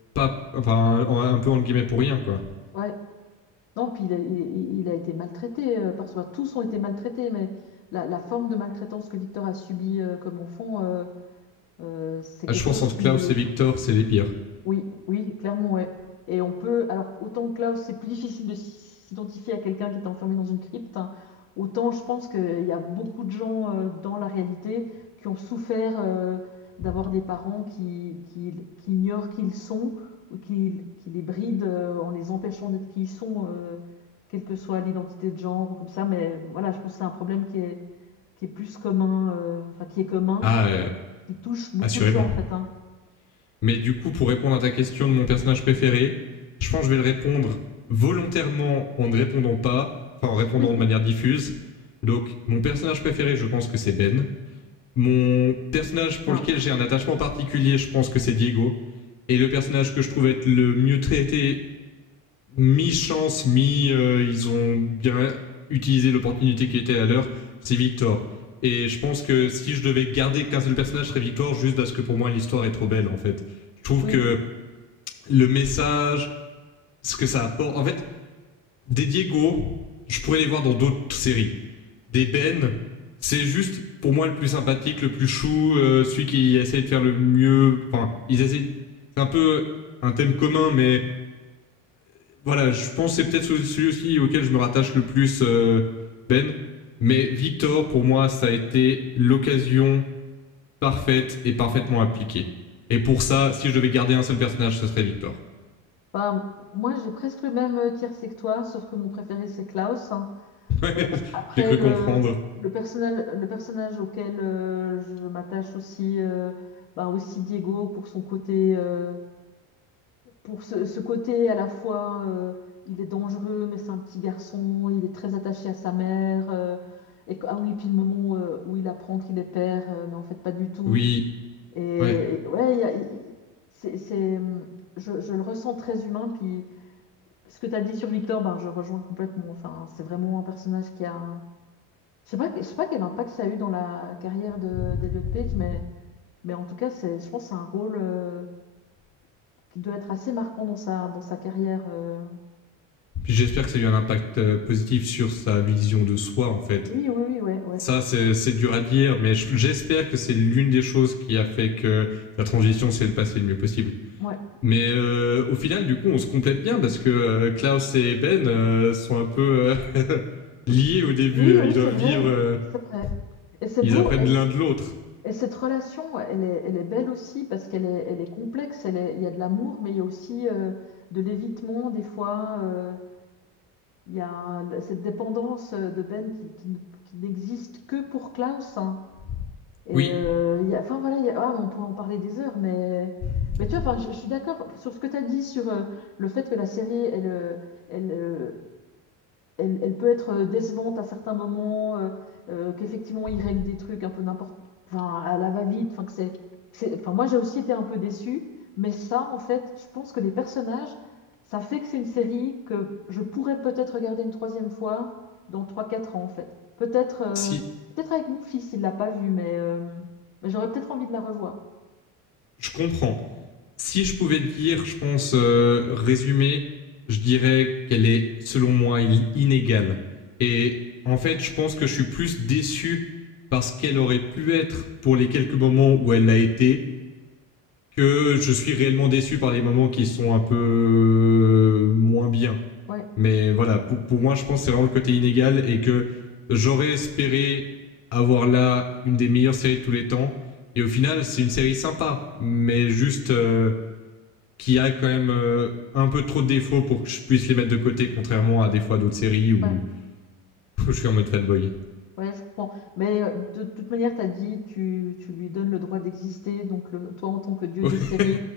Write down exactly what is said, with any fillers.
Pas enfin, en un peu entre guillemets «pour rien», quoi. Ouais. Non, puis il a, il, il a été maltraité, euh, parce que enfin, tous ont été maltraités, mais la, la forme de maltraitance que Victor a subie euh, comme enfant, euh, euh, c'est Ah, je quelque pense chose entre Klaus et qui... Victor, c'est les pires. Oui, oui, clairement, ouais. Et on peut, alors autant que Klaus, c'est plus difficile de s'identifier à quelqu'un qui est enfermé dans une crypte, hein, autant je pense qu'il y a beaucoup de gens euh, dans la réalité qui ont souffert euh, d'avoir des parents qui, qui, qui ignorent qui ils sont, ou qui, qui les brident euh, en les empêchant d'être qui ils sont, euh, quelle que soit l'identité de genre, ou comme ça. Mais voilà, je pense que c'est un problème qui est, qui est plus commun, euh, enfin qui est commun, Ah, euh, qui touche beaucoup de gens assurément. en fait, hein. Mais du coup, pour répondre à ta question de mon personnage préféré, je pense que je vais le répondre volontairement en ne répondant pas, enfin en répondant de Oui, manière diffuse. Donc, mon personnage préféré, je pense que c'est Ben. Mon personnage pour lequel ah, j'ai un attachement particulier, je pense que c'est Diego. Et le personnage que je trouve être le mieux traité, mi-chance, mi... euh, ils ont bien utilisé l'opportunité qui était à l'heure, c'est Victor. Et je pense que si je devais garder qu'un seul personnage, ce serait Victor, juste parce que pour moi, l'histoire est trop belle, en fait. Je trouve oui, que le message, ce que ça apporte... En fait, des Diego, je pourrais les voir dans d'autres séries. Des Ben, c'est juste, pour moi, le plus sympathique, le plus chou, euh, celui qui essaie de faire le mieux... Enfin, ils essaient... C'est un peu un thème commun, mais... Voilà, je pense que c'est peut-être celui aussi auquel je me rattache le plus, euh, Ben. Mais Victor, pour moi, ça a été l'occasion parfaite et parfaitement appliquée. Et pour ça, si je devais garder un seul personnage, ce serait Victor. ben, moi j'ai presque le même euh, tiercé que toi, sauf que mon préféré c'est Klaus, hein. J'ai Après, cru le, comprendre. le personnage, le personnage auquel euh, je m'attache aussi, euh, ben aussi Diego pour son côté, euh, pour ce, ce côté à la fois, euh, il est dangereux, mais c'est un petit garçon, il est très attaché à sa mère. euh, et, ah oui, puis le moment euh, où il apprend qu'il est père, euh, mais en fait pas du tout. Oui, Et, ouais. et ouais, il y a- il- c'est, c'est, je, je le ressens très humain. Puis ce que tu as dit sur Victor, ben, je rejoins complètement. Enfin, c'est vraiment un personnage qui a un... Je sais pas, je sais pas quel impact ça a eu dans la carrière de d'Elliot Page, mais, mais en tout cas, c'est, je pense que c'est un rôle euh, qui doit être assez marquant dans sa, dans sa carrière. euh. Puis j'espère que ça a eu un impact euh, positif sur sa vision de soi, en fait. Oui, oui, oui, ouais, ouais. Ça, c'est c'est dur à dire, mais je- j'espère que c'est l'une des choses qui a fait que la transition s'est passée le mieux possible. Ouais, Mais euh, au final, du coup, on se complète bien parce que euh, Klaus et Ben euh, sont un peu euh, liés au début. oui, euh, Ils oui, c'est doivent vrai, vivre, euh, c'est vrai. Et c'est ils beau, apprennent et, l'un de l'autre. Et cette relation, elle est, elle est belle aussi parce qu'elle est, elle est complexe. Elle est- il y a de l'amour, mais il y a aussi euh, de l'évitement des fois. euh, il y a un- cette dépendance de Ben qui, qui- qui n'existe que pour Klaus, hein. Et Oui, euh, il y a, enfin voilà, il y a- ah, on pourrait en parler des heures, mais, mais tu vois, enfin, je, je suis d'accord sur ce que tu as dit sur euh, le fait que la série, elle, euh, elle, euh, elle, elle peut être décevante à certains moments, euh, euh, qu'effectivement il règle des trucs un peu n'importe, enfin à la va-vite, enfin que c'est, c'est- enfin moi j'ai aussi été un peu déçue, mais ça en fait, je pense que les personnages, ça fait que c'est une série que je pourrais peut-être regarder une troisième fois dans trois quatre ans en fait. Peut-être, euh, si peut-être avec mon fils, il l'a pas vue, mais, euh, mais j'aurais peut-être envie de la revoir. je comprends. Si je pouvais dire, je pense, euh, résumer, je dirais qu'elle est, selon moi, i- inégale. Et en fait, je pense que je suis plus déçu parce qu'elle aurait pu être pour les quelques moments où elle l'a été, que je suis réellement déçu par les moments qui sont un peu moins bien. Ouais, Mais voilà, pour, pour moi, je pense que c'est vraiment le côté inégal et que j'aurais espéré avoir là une des meilleures séries de tous les temps. Et au final, c'est une série sympa, mais juste euh, qui a quand même euh, un peu trop de défauts pour que je puisse les mettre de côté, contrairement à des fois d'autres séries où, ouais, où je suis en mode fanboy. ouais, je comprends. Mais euh, de toute manière, tu as dit, tu, tu lui donnes le droit d'exister, donc le- toi en tant que dieu des séries,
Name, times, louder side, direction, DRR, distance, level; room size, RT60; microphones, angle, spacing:
voice 1, 0.1-2.4 12.5-14.3 40.4-40.9 41.8-42.2 43.6-46.1 46.6-47.6 47.9-49.9 50.2-51.5 52.0-54.3 55.0-58.7 59.3-61.6 62.5-65.4 65.7-67.3 67.6-68.2 68.6-73.4 73.8-74.4 75.3-76.3 77.0-77.9 78.9-79.8 80.1-81.5 82.1-82.7 83.2-88.7 89.2-89.6 90.0-91.0 92.4-95.8 96.3-96.5 97.0-100.0 100.8-102.4 102.9-105.3 110.7-111.2 111.6-112.3 130.9-131.2 132.0-132.1 144.7-145.1 145.5-145.7 153.2-156.8 157.8-162.1 162.4-163.9 164.6-170.2 170.7-172.6 173.8-174.9 189.9-190.1 193.4-193.6 217.4-217.6 222.6-223.2 223.8-226.6 227.1-230.0 230.4-230.8 231.0-233.0 233.5-236.8 238.0-242.6 243.2-246.0 246.5-247.6 248.1-250.3 250.7-253.7 254.6-259.8 260.8-261.7 267.8-268.4, left 7 dB, 40° left, 1 dB, 1.1 m, -21 dB
voice 2, 3.8-7.5 7.9-11.1 11.8-13.4 14.6-15.9 16.3-21.1 21.6-24.9 25.2-26.4 26.8-30.8 31.1-33.8 34.3-37.8 38.4-40.5 41.4-42.7 50.6-50.9 56.3-56.4 74.0-74.2 106.1-110.3 110.9-111.1 111.3-112.2 112.6-116.6 117.0-119.2 120.4-122.6 122.9-126.8 127.3-131.0 131.7-133.3 133.8-134.7 135.0-136.6 137.5-141.4 142.3-145.8 146.4-148.5 149.7-152.4 156.8-157.8 164.2-164.4 171.3-172.3 172.9-173.1 173.6-174.4 175.2-180.8 181.1-183.0 184.1-186.8 187.1-189.0 189.9-193.1 193.6-197.6 197.9-198.5 199.6-202.1 202.5-204.5 204.9-206.3 206.7-208.4 208.8-209.6 209.9-210.9 211.5-215.1 215.5-216.5 216.8-217.6 218.0-220.1 220.4-221.5 242.9-243.1 259.6-259.8 262.2-268.4, left 8 dB, 65° left, 0 dB, 1.0 m, -28 dB
17.0 x 6.2 x 2.2 m, 1.3 s
cardioid pair, 140°, 38 cm